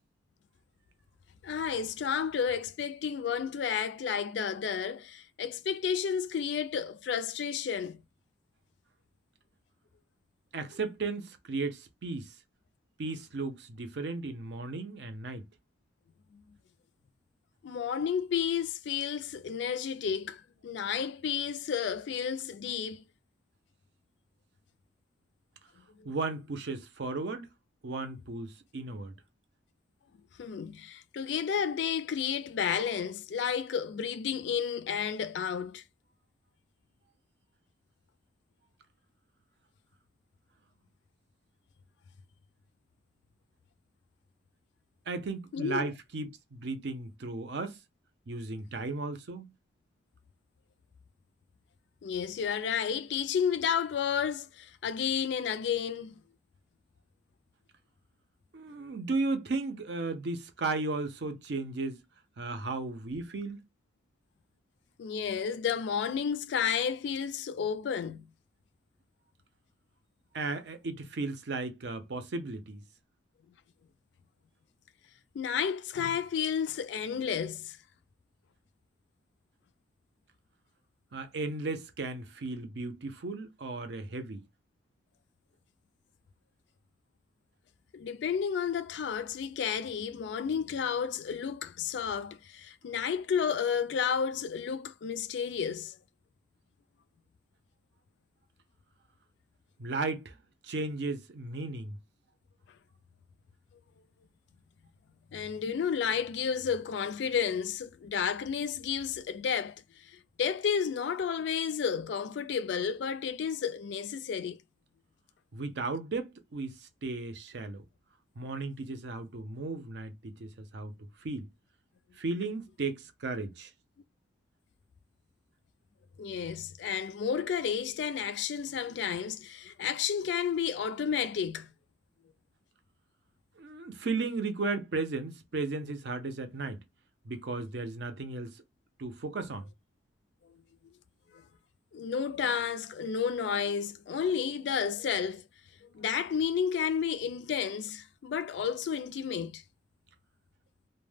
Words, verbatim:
I stopped uh, expecting one to act like the other. Expectations create frustration. Acceptance creates peace. Peace looks different in morning and night. Morning peace feels energetic, night peace uh, feels deep. One pushes forward, one pulls inward. Hmm. Together they create balance, like breathing in and out. I think life keeps breathing through us, using time also. Yes, you are right. Teaching without words again and again. Mm, do you think uh, the sky also changes uh, how we feel? Yes, the morning sky feels open. Uh, it feels like uh, possibilities. Night sky feels endless. Uh, endless can feel beautiful or heavy. Depending on the thoughts we carry, morning clouds look soft, night clo- uh, clouds look mysterious. Light changes meaning. And you know, light gives uh, confidence, darkness gives depth. Depth is not always uh, comfortable, but it is necessary. Without depth, we stay shallow. Morning teaches us how to move, night teaches us how to feel. Feelings takes courage. Yes, and more courage than action sometimes. Action can be automatic. Mm, feeling required presence. Presence is hardest at night because there is nothing else to focus on. No task, no noise, only the self. That meaning can be intense but also intimate.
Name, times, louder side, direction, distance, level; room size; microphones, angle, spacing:
voice 1, 1.4-8.0 17.6-23.0 30.4-35.8 45.5-45.9 52.0-56.2 65.0-68.3 75.3-77.8 87.9-96.0 105.3-114.6 126.2-131.7 141.3-141.4 141.9-145.4 145.9-149.6, left 7 dB, 65° left, 0.3 m, -31 dB
voice 2, 10.5-12.3 13.0-15.4 26.0-27.5 27.8-29.1 45.1-47.8 48.3-49.5 58.5-62.0 62.4-63.6 70.3-72.8 81.1-84.4 99.8-100.4 100.6-101.9 115.5-117.8 118.4-120.9 121.2-121.5 122.2-123.7 133.6-136.8 137.2-138.6 139.0-139.7, right 3 dB, 65° right, 0.5 m, -35 dB
2.1 x 2.0 x 3.2 m
head